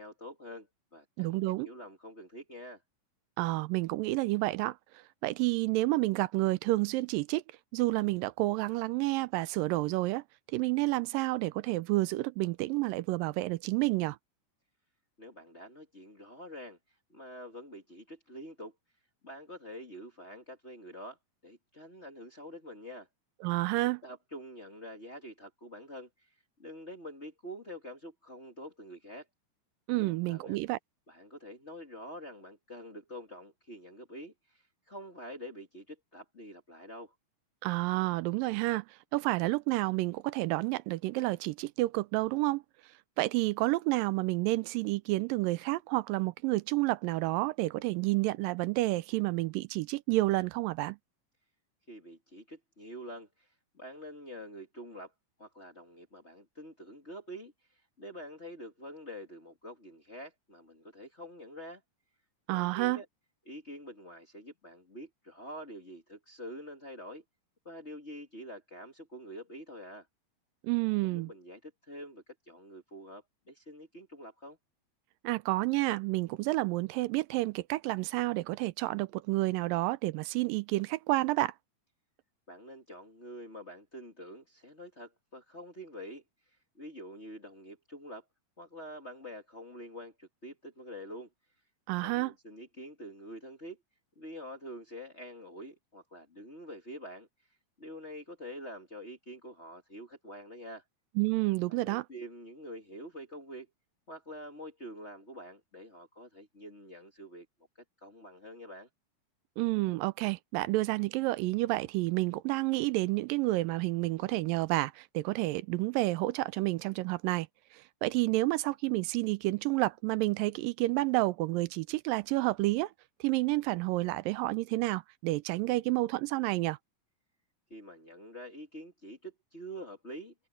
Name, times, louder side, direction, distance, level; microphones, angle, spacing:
voice 1, 0.0-2.8 15.2-16.8 17.1-18.7 19.2-21.2 21.4-23.1 23.8-26.3 26.6-29.3 29.9-30.6 31.1-37.1 51.9-53.5 53.7-55.1 55.4-57.5 58.0-61.8 62.5-63.0 63.4-67.2 67.6-70.1 71.0-74.6 82.5-86.2 86.7-88.2 88.6-91.3 92.0-93.8 94.1-97.3 97.8-100.8 101.7-103.7 104.1-107.4 108.0-108.9 127.7-130.3, equal, 25° left, 1.6 m, -46 dB
voice 2, 1.2-1.7 3.4-4.8 5.2-7.4 7.7-10.2 10.5-14.2 23.4-24.0 29.9-30.8 37.6-42.6 43.2-51.0 62.5-63.0 70.6-71.3 75.2-81.5 91.9-92.3 101.2-102.1 109.6-117.5 117.7-122.9 123.2-126.8, right 20 dB, 85° right, 2.3 m, -30 dB
omnidirectional pair, 3.9 m